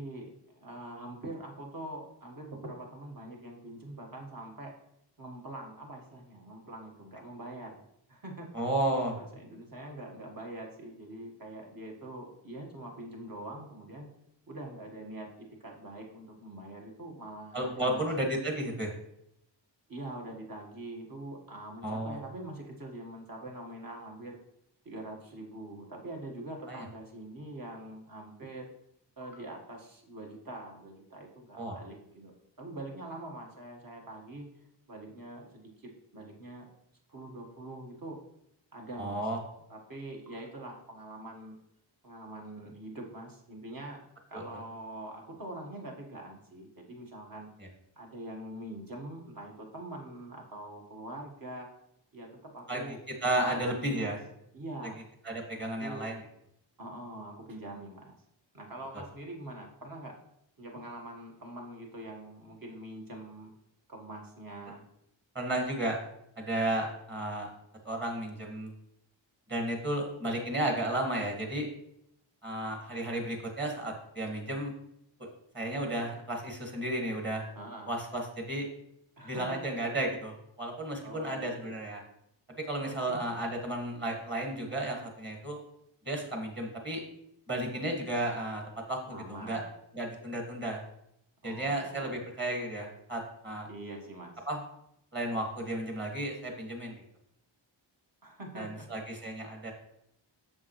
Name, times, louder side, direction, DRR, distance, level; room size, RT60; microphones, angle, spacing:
voice 1, 0.0-4.7 5.2-7.8 8.1-8.9 9.1-14.1 14.5-18.1 19.9-24.4 24.8-28.7 29.2-34.5 34.9-36.7 37.1-38.2 38.7-39.3 39.7-41.5 42.0-44.0 44.3-47.5 48.0-51.7 52.1-53.0 53.4-54.1 54.5-55.0 55.6-56.0 56.8-58.2 58.5-60.2 60.6-63.5 63.9-64.8 77.5-77.9 79.2-79.7 81.0-81.8 82.8-83.2 87.6-88.0 89.0-89.7 91.4-92.2 93.7-94.4 98.2-98.9, right 1 dB, 45° right, 0 dB, 1.8 m, -44 dB
voice 2, 8.5-9.1 17.5-18.9 21.8-22.2 26.7-26.8 31.6-31.8 39.0-39.4 44.3-44.4 52.7-52.8 53.2-54.2 55.2-56.1 65.3-66.0 66.4-67.5 67.9-68.7 69.5-71.7 72.4-74.7 75.2-75.3 75.5-77.5 77.9-78.7 79.2-82.0 82.6-85.6 86.1-87.0 87.5-88.6 88.9-89.0 89.3-89.6 89.9-90.8 91.4-93.7 94.5-94.6 95.1-97.0 98.6-99.7, right 1 dB, 25° right, 1 dB, 1.9 m, -33 dB
7.3 x 6.4 x 3.2 m, 0.76 s
wide cardioid pair, 70°, 47 cm